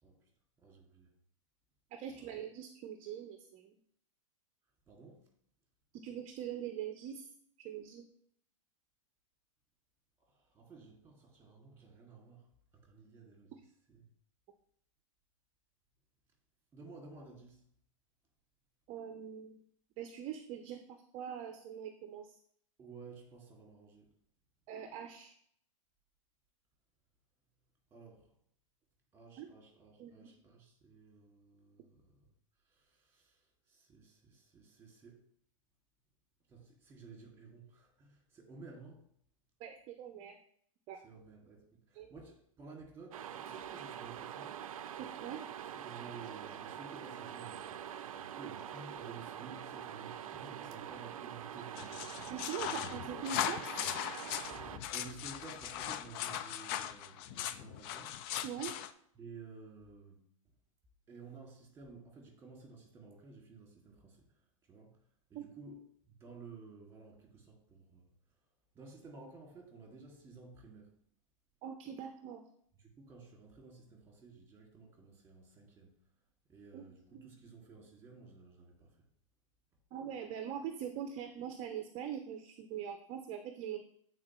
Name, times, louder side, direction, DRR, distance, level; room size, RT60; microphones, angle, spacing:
voice 1, 0.6-1.1 2.0-2.4 4.9-5.3 10.2-13.5 13.9-14.1 16.7-17.7 22.8-24.1 27.9-28.3 29.1-32.3 32.6-35.2 36.5-39.1 40.9-44.6 45.6-47.9 48.1-52.4 52.6-53.0 54.6-58.2 59.2-60.3 61.1-65.0 65.3-68.1 68.7-70.9 72.8-75.9 76.5-79.1, right 4 dB, 15° right, 0 dB, 2.1 m, -54 dB
voice 2, 1.9-3.7 5.9-7.3 7.6-8.1 18.9-19.6 20.0-22.3 24.7-25.3 29.4-29.5 30.0-30.3 39.6-40.4 40.9-41.0 41.9-42.1 45.0-45.4 52.3-53.6 58.4-58.7 65.3-65.4 71.6-72.4 76.7-76.8 77.1-77.3 79.9-83.8, right 9 dB, 35° right, 6 dB, 0.6 m, -43 dB
sound 1, 43.1-54.8, right 9 dB, 80° right, 0.4 m, -45 dB
sound 2, 51.8-58.9, left 11 dB, 45° left, 0.4 m, -39 dB
8.5 x 4.0 x 3.0 m, 0.66 s
hypercardioid pair, 120°, 18 cm